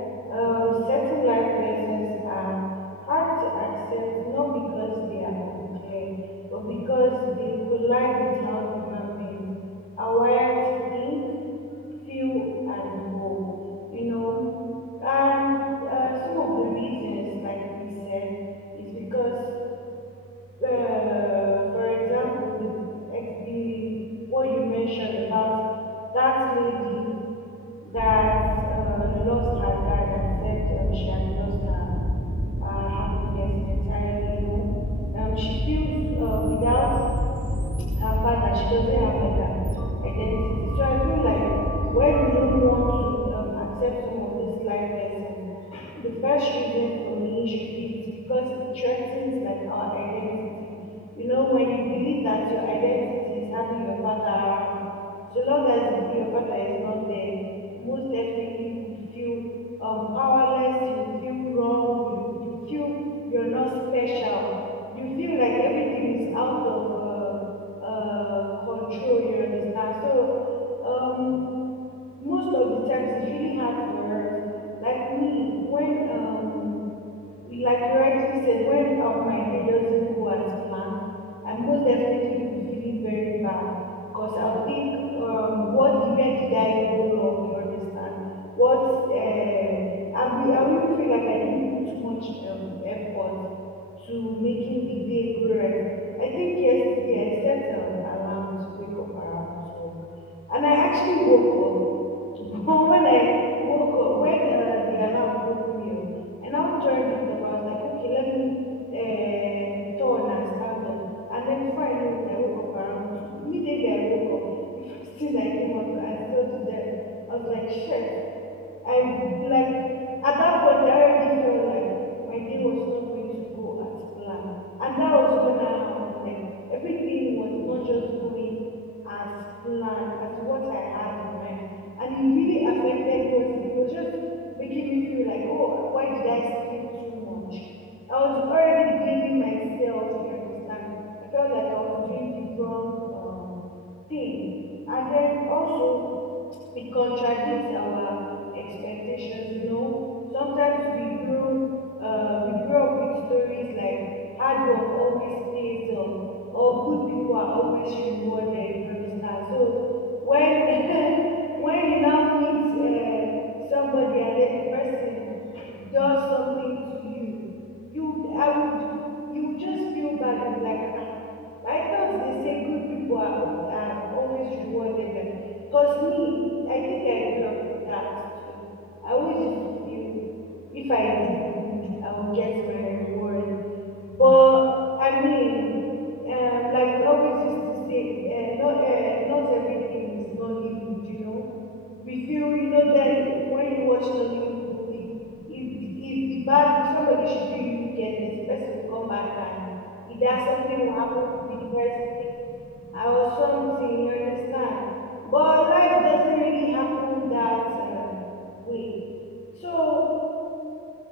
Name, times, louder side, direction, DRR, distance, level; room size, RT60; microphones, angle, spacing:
voice 1, 0.3-2.6 3.0-6.1 6.5-9.4 10.0-11.2 12.1-13.4 13.9-14.5 15.0-18.3 18.7-19.4 20.6-24.0 24.3-25.6 26.1-27.1 27.8-32.0 32.6-34.7 35.1-37.0 38.0-39.5 40.0-45.4 45.7-50.3 50.6-50.7 51.1-54.7 55.3-57.3 57.7-59.4 59.8-62.9 63.3-64.5 64.9-67.4 67.8-70.3 70.8-71.4 72.2-74.4 74.8-76.7 77.2-81.0 81.4-83.7 84.1-88.1 88.5-89.8 90.1-93.3 94.0-95.8 96.2-99.9 100.5-101.8 102.4-106.0 106.4-108.6 108.9-111.0 111.3-114.4 114.8-116.9 117.3-118.1 118.8-119.8 120.2-121.9 122.2-124.5 124.8-126.4 126.7-128.6 129.0-129.3 129.6-131.6 132.0-134.1 134.5-137.6 138.1-140.9 141.3-143.6 144.1-144.4 144.9-146.0 146.7-148.2 148.5-149.9 150.3-151.6 152.0-154.0 154.4-156.2 156.5-159.8 160.2-161.2 161.6-163.3 163.7-167.4 167.9-168.9 169.3-171.1 171.6-175.3 175.7-178.1 178.4-178.6 179.0-180.1 180.7-183.5 184.1-185.6 186.2-191.4 192.0-195.0 195.5-199.6 200.1-201.9 202.9-204.8 205.2-208.1 208.6-208.9 209.6-210.2, left 1 dB, 30° left, -10 dB, 6.2 m, -24 dB
sound 1, 28.0-43.0, equal, 85° right, 3.0 m, -27 dB
21.5 x 21.5 x 8.9 m, 2.7 s
head